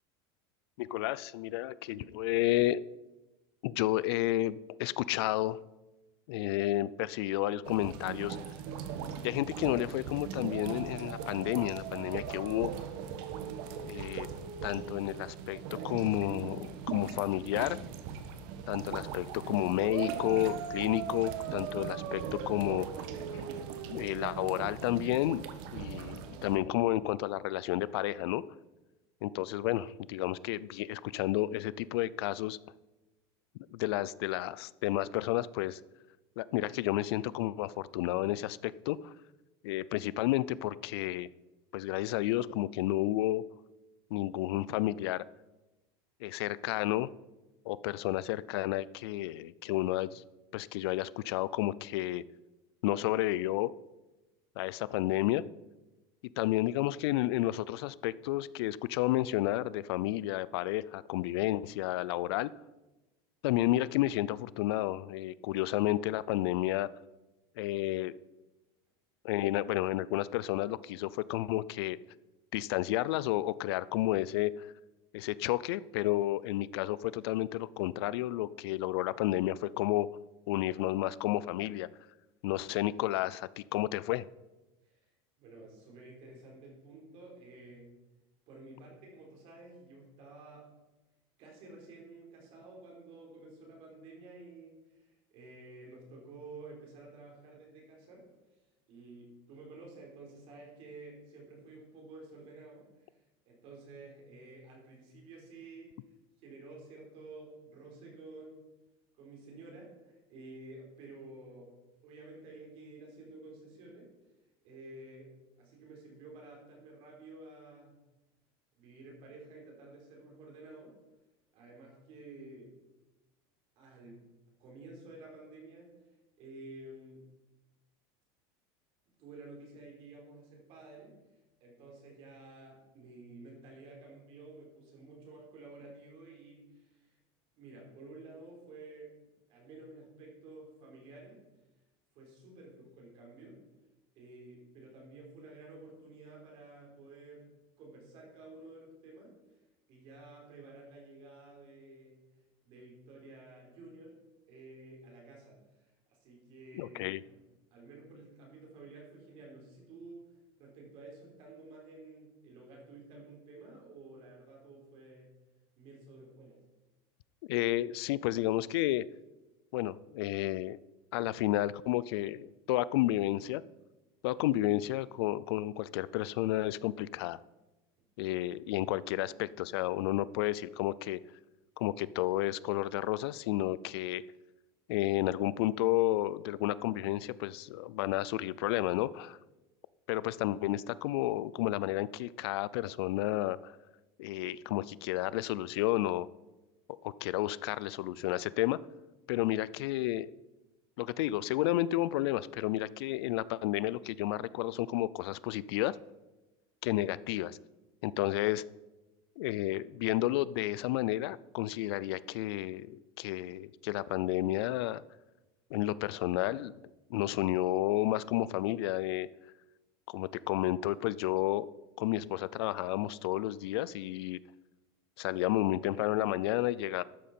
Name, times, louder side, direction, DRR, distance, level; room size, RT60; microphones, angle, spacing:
voice 1, 0.8-2.8 3.6-5.6 6.3-8.4 9.2-12.9 13.8-14.3 14.6-17.8 18.7-23.1 23.9-25.5 25.7-28.4 29.2-32.6 33.7-35.8 36.4-39.1 39.6-41.3 41.7-43.4 44.1-45.2 46.2-47.1 47.7-50.2 50.5-52.2 52.8-53.7 54.6-55.4 56.4-62.5 63.4-66.9 67.6-68.1 69.2-72.0 72.5-74.7 75.1-80.1 80.5-81.9 82.4-84.2 156.7-157.2 167.5-169.0 169.7-170.8 171.1-173.6 174.2-177.4 178.2-181.2 181.8-184.2 184.9-189.4 190.1-193.8 194.2-196.3 197.0-198.8 199.3-200.3 201.0-206.0 206.8-207.6 208.0-208.6 209.4-215.0 215.7-216.8 217.1-219.3 220.1-221.7 222.0-224.4 225.2-227.0, left 16 dB, 85° left, 20 dB, 0.4 m, -31 dB
sound 1, 7.6-26.6, right 7 dB, 65° right, 1.1 m, -39 dB
voice 2, 85.4-87.9 88.5-90.8 91.4-105.9 106.4-108.6 109.2-111.7 112.0-114.1 114.6-118.0 118.8-121.0 121.5-122.7 123.8-124.2 124.6-126.1 126.4-127.3 129.2-131.2 131.6-137.2 137.6-139.2 139.5-141.4 142.1-143.6 144.1-149.4 149.9-152.2 152.6-154.2 154.5-157.4 157.7-160.3 160.6-165.3 165.8-166.6 178.0-178.1 179.1-179.5, right 2 dB, 45° right, -1 dB, 3.9 m, -51 dB
12.5 x 9.0 x 4.4 m, 1.1 s
cardioid pair, 170°, 13 cm